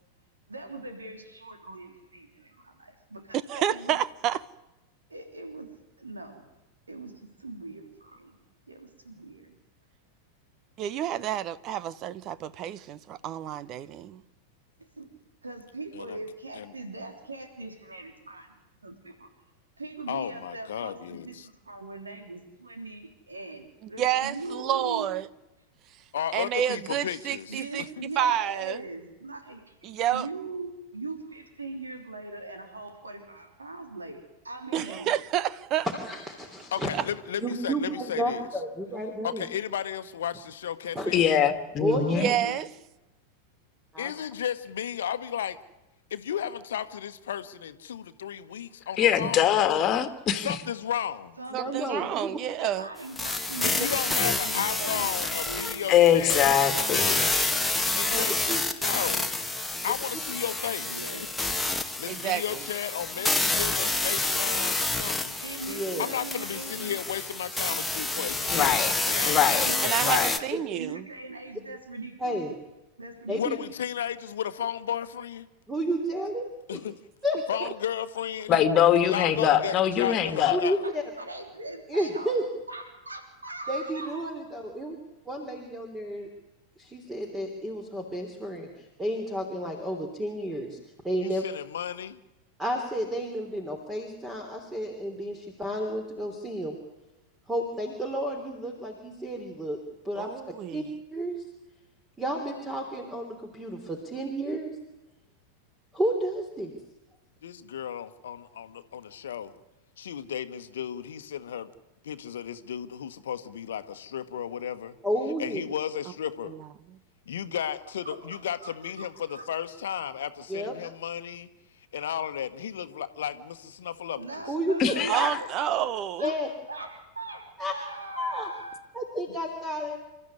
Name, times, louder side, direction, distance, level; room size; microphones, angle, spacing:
voice 1, 0.5-4.0 5.1-5.7 6.0-6.5 6.9-7.1 7.4-8.4 8.7-9.5 15.0-15.1 15.4-18.5 18.8-19.3 19.8-25.1 27.5-35.1 41.9-42.6 51.4-52.1 52.6-56.0 56.7-57.3 60.9-61.3 65.4-67.0 68.9-69.0 69.5-72.5 73.0-73.4 80.2-80.4 80.8-82.3 82.7-84.3 118.0-119.5 124.2-125.9 126.2-128.8, right 2 dB, 75° right, 3.4 m, -40 dB
voice 2, 3.5-4.4 10.8-14.2 24.0-25.3 26.3-27.9 28.2-28.8 29.8-30.3 34.7-35.9 36.9-37.0 42.1-42.7 51.5-52.9 62.1-62.6 69.8-71.0 77.6-77.7 100.1-100.8 116.5-116.6 125.1-126.3, right 11 dB, 35° right, 0.9 m, -29 dB
voice 3, 20.1-21.5 26.1-28.0 36.7-38.5 39.2-41.2 44.0-45.6 46.1-49.5 50.3-51.4 53.6-56.5 57.9-59.4 59.8-61.3 62.0-65.4 66.0-68.8 69.1-70.0 73.3-75.5 76.7-76.9 77.5-78.6 79.1-80.9 91.2-92.2 107.4-109.5 110.0-111.7 112.0-114.9 115.4-116.6 117.3-121.5 121.9-124.2, left 9 dB, 60° left, 1.3 m, -34 dB
voice 4, 36.0-36.9 37.4-39.5 40.9-41.1 41.8-42.3 43.9-44.1 51.5-52.3 58.1-59.0 65.7-66.0 70.5-70.6 72.2-72.5 73.3-73.6 75.7-76.8 77.2-77.4 80.5-81.0 81.9-82.4 83.7-85.0 85.3-86.3 86.8-90.8 91.0-91.4 92.6-96.7 97.5-99.8 100.0-100.4 100.7-100.8 101.1-101.4 102.2-104.7 105.9-106.8 115.0-115.6 120.5-120.7 124.5-125.3 126.2-126.5 127.6-127.7 128.1-128.5 128.9-130.0, equal, 10° right, 3.3 m, -31 dB
voice 5, 41.1-42.3 49.0-50.5 55.9-57.2 68.5-68.9 69.3-69.7 70.0-70.3 78.5-80.6 124.8-125.4, left 10 dB, 30° left, 2.1 m, -23 dB
sound 1, 53.2-70.4, left 2 dB, 5° left, 1.6 m, -28 dB
29.0 x 13.5 x 9.8 m
figure-of-eight pair, 90°, 0 cm